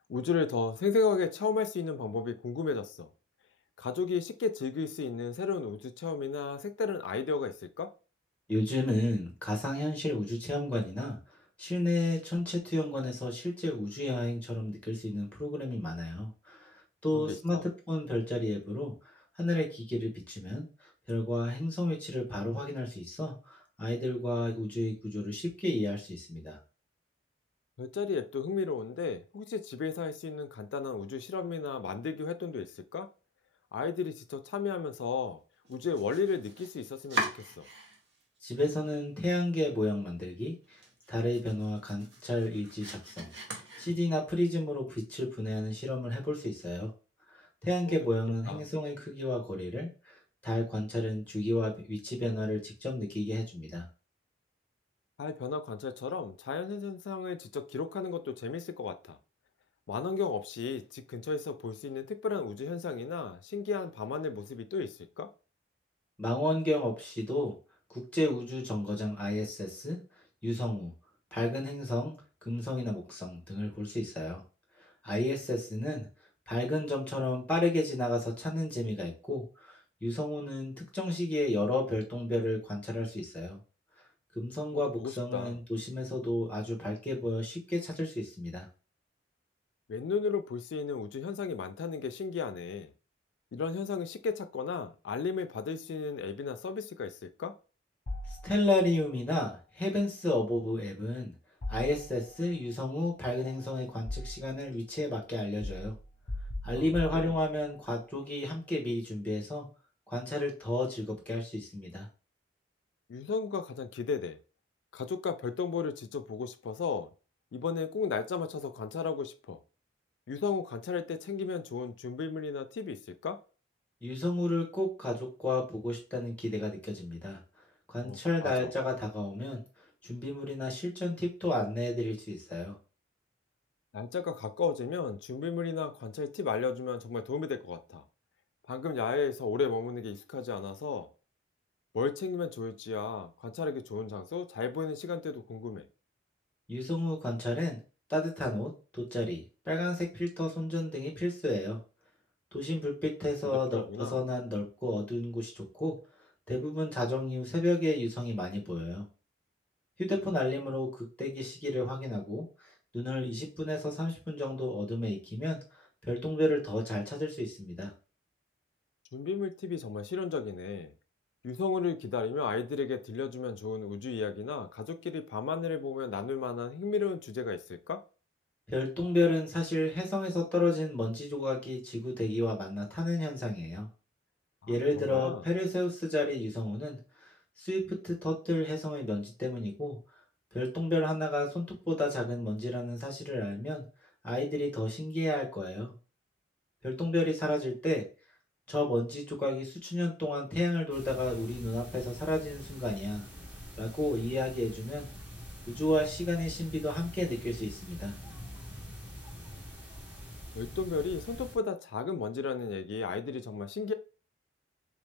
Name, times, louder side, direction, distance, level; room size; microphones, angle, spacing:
voice 1, 0.1-3.1 3.8-7.9 17.1-17.6 27.8-33.1 33.7-35.4 35.7-37.7 47.9-48.0 48.5-48.6 55.2-59.2 59.9-65.3 84.7-85.6 89.9-92.9 93.5-97.5 106.8-106.9 107.1-107.3 113.1-114.4 114.9-117.1 117.5-119.6 120.3-123.4 128.0-128.7 133.9-138.0 138.7-141.1 141.9-145.9 153.7-154.2 169.1-170.9 171.4-178.0 184.6-185.4 210.5-213.9, left 5 dB, 80° left, 0.3 m, -34 dB
voice 2, 8.5-11.2 11.6-19.1 19.4-20.6 21.1-26.6 38.4-40.8 41.1-43.3 43.8-46.9 47.3-53.9 66.2-67.5 67.9-70.0 70.4-70.9 71.3-72.2 72.4-74.4 74.8-76.1 76.5-83.6 84.3-88.7 98.3-101.3 101.7-106.0 106.6-109.7 110.1-112.1 124.0-127.4 127.9-129.6 130.0-132.7 146.7-147.8 148.1-151.8 152.5-156.0 156.5-159.0 160.0-162.5 162.9-165.6 166.0-167.9 178.7-183.9 184.7-190.0 190.5-193.8 194.2-195.9 196.8-198.0 198.7-203.2 203.8-205.1 205.7-208.1, left 1 dB, 10° left, 1.1 m, -32 dB
Domestic sounds home sounds, 35.6-38.2 38.5-39.3 39.6-39.7 40.2-40.3 40.6-44.3, right 1 dB, 65° right, 1.0 m, -40 dB
sound 1, 98.1-98.9 101.6-102.5 103.4-104.7 105.6-107.8, left 1 dB, 45° left, 0.7 m, -40 dB
sound 2, 200.9-211.5, equal, 10° right, 1.1 m, -45 dB
3.6 x 3.0 x 3.3 m
head